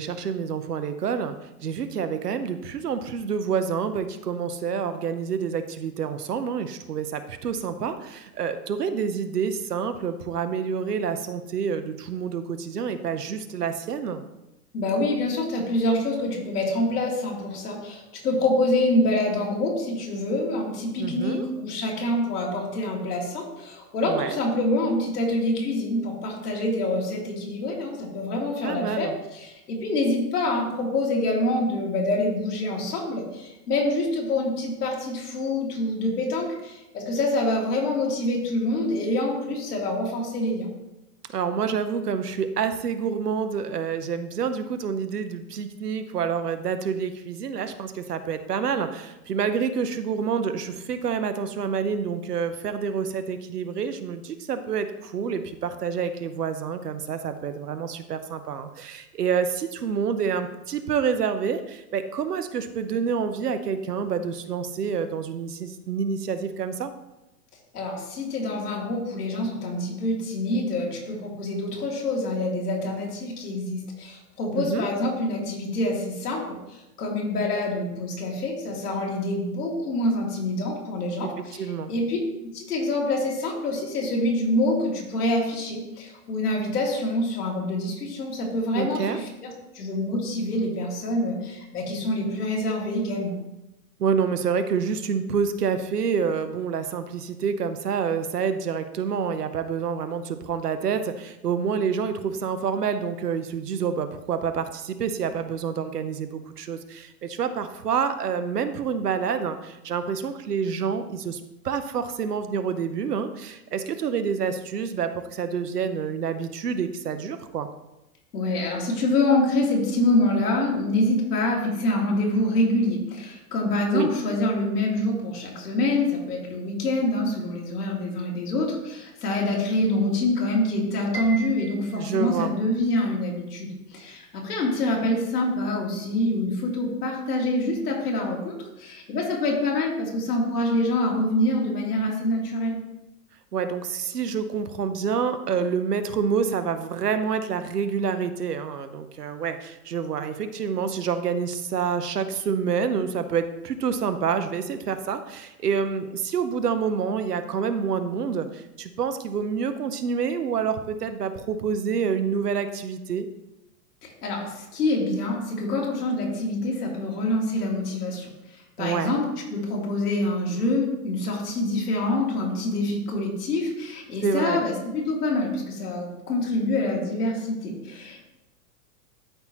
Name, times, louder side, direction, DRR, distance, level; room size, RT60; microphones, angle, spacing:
voice 1, 0.0-14.2 21.0-21.5 24.0-24.4 28.6-29.2 41.3-66.9 74.5-74.9 81.2-81.9 88.7-89.2 94.0-117.7 123.9-124.1 131.9-132.5 143.5-163.3 168.8-169.1 174.2-174.6, right 6 dB, 90° right, 9 dB, 0.8 m, -28 dB
voice 2, 14.7-40.7 67.7-76.6 77.0-82.2 82.5-93.4 118.3-142.8 164.0-168.3 168.8-169.2 169.5-178.2, left 1 dB, 75° left, -2 dB, 2.4 m, -26 dB
Piano, 131.1-132.4, right 3 dB, 5° right, 0.4 m, -37 dB
12.5 x 4.2 x 3.1 m, 0.95 s
hypercardioid pair, 105°, 46 cm